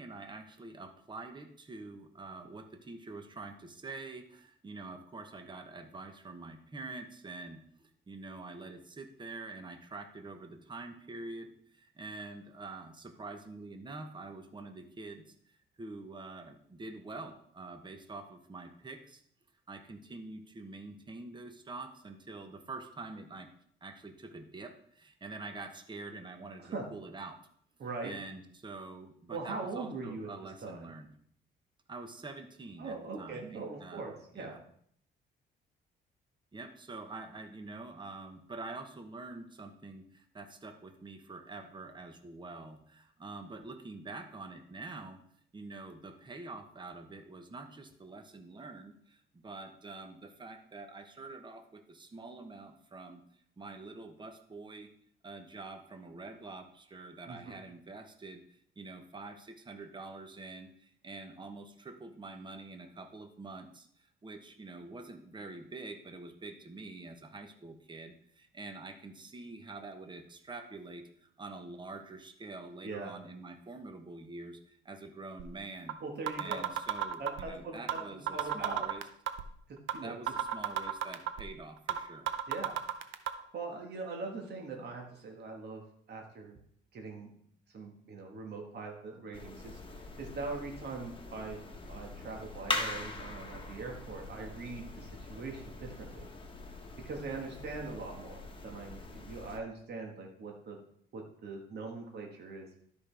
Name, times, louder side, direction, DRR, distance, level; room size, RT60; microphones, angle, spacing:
voice 1, 0.0-19.2 19.7-23.5 23.8-27.4 28.0-31.1 31.9-34.1 34.3-34.6 36.5-45.2 45.5-53.2 53.6-54.9 55.2-76.0 76.4-79.0 80.0-82.3, right 3 dB, 25° right, 6 dB, 1.0 m, -46 dB
voice 2, 27.8-28.1 29.3-30.3 30.6-30.9 32.8-34.6 57.3-57.5 72.8-73.1 76.0-76.7 77.2-77.8 78.1-78.8 79.7-80.1 82.5-82.7 83.4-86.6 86.9-87.3 87.7-91.6 91.9-96.3 97.0-100.8 101.1-102.7, right 3 dB, 55° right, 1 dB, 1.7 m, -42 dB
sound 1, 75.4-75.5 75.9-76.0 76.3-77.4 77.9-78.0 78.3-79.4 79.9-80.0 80.3-81.4 81.9-82.0 82.3-83.3, right 11 dB, 75° right, 0.7 m, -32 dB
sound 2, 89.3-99.6, left 3 dB, 25° left, 1.3 m, -42 dB
12.5 x 5.3 x 3.4 m, 0.65 s
cardioid pair, 90°, 20 cm